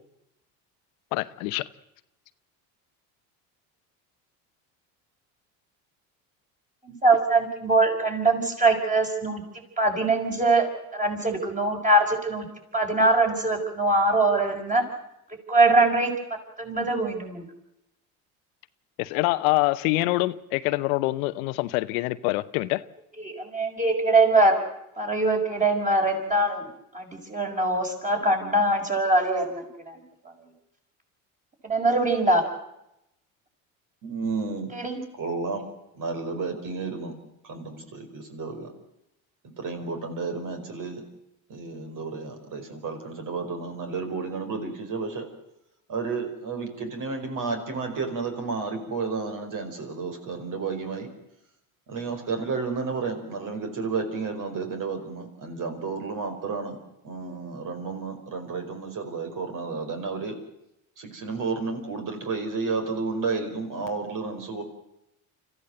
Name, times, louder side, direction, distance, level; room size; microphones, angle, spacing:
voice 1, 1.1-1.6 19.0-22.8, left 20 dB, 80° left, 1.0 m, -25 dB
voice 2, 6.8-9.4 9.8-12.5 12.7-14.8 15.5-16.1 16.6-17.5 23.2-24.6 25.0-26.7 26.9-30.0 31.6-32.4 34.7-35.0, right 2 dB, 20° right, 6.4 m, -22 dB
voice 3, 34.0-34.7 35.2-35.6 35.9-37.1 37.4-38.7 39.4-41.0 41.5-45.3 45.9-51.1 51.9-56.8 57.0-60.3 61.0-64.6, right 4 dB, 50° right, 5.2 m, -31 dB
25.5 x 15.0 x 7.9 m
supercardioid pair, 85°, 42 cm